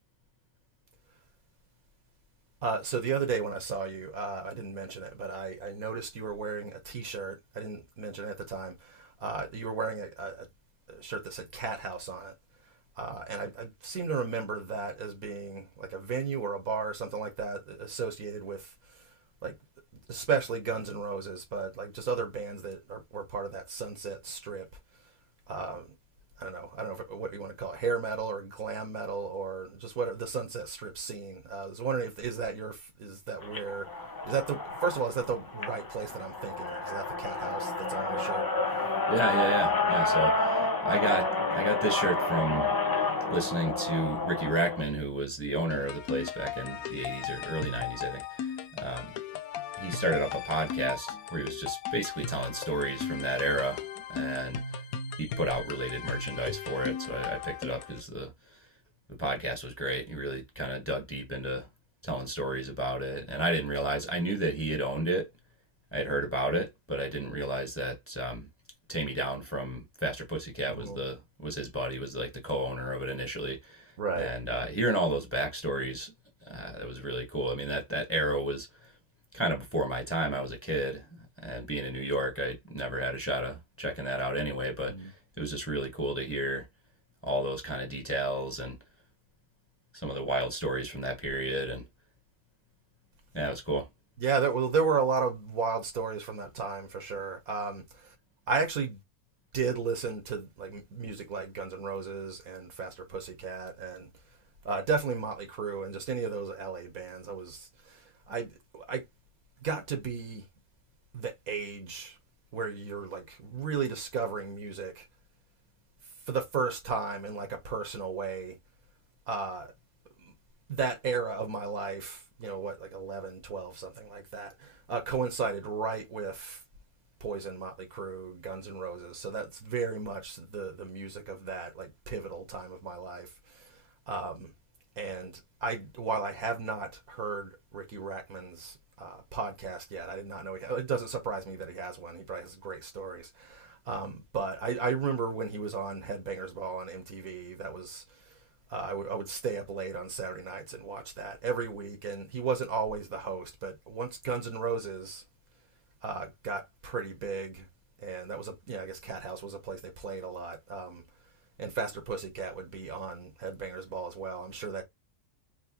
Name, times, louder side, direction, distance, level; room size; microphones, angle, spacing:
voice 1, 2.6-10.5 10.9-12.3 13.0-18.7 19.4-19.5 20.1-24.7 25.5-25.9 26.4-33.9 34.3-38.4 70.7-71.0 74.0-74.3 84.9-85.1 94.2-98.1 98.5-99.0 99.5-104.1 104.7-109.0 109.6-110.4 111.1-112.2 112.5-115.0 116.3-118.6 119.3-119.7 120.2-120.3 120.7-126.6 127.2-133.8 134.1-134.5 135.0-135.3 135.6-148.0 148.7-155.2 156.0-157.7 158.0-161.0 161.6-164.8, right 5 dB, 75° right, 1.7 m, -34 dB
sound 1, 33.4-44.8, left 3 dB, 25° left, 0.4 m, -29 dB
voice 2, 39.1-42.7 43.3-49.1 49.8-53.8 54.1-54.6 55.2-58.3 59.2-61.7 62.0-65.3 65.9-68.5 68.9-73.9 74.2-76.1 76.5-78.9 79.3-81.0 81.4-85.1 85.4-86.7 87.2-88.8 89.9-91.9 93.3-93.9, right 1 dB, 10° left, 1.3 m, -32 dB
sound 2, 45.7-58.0, left 7 dB, 80° left, 1.0 m, -37 dB
4.6 x 3.0 x 3.0 m
omnidirectional pair, 1.5 m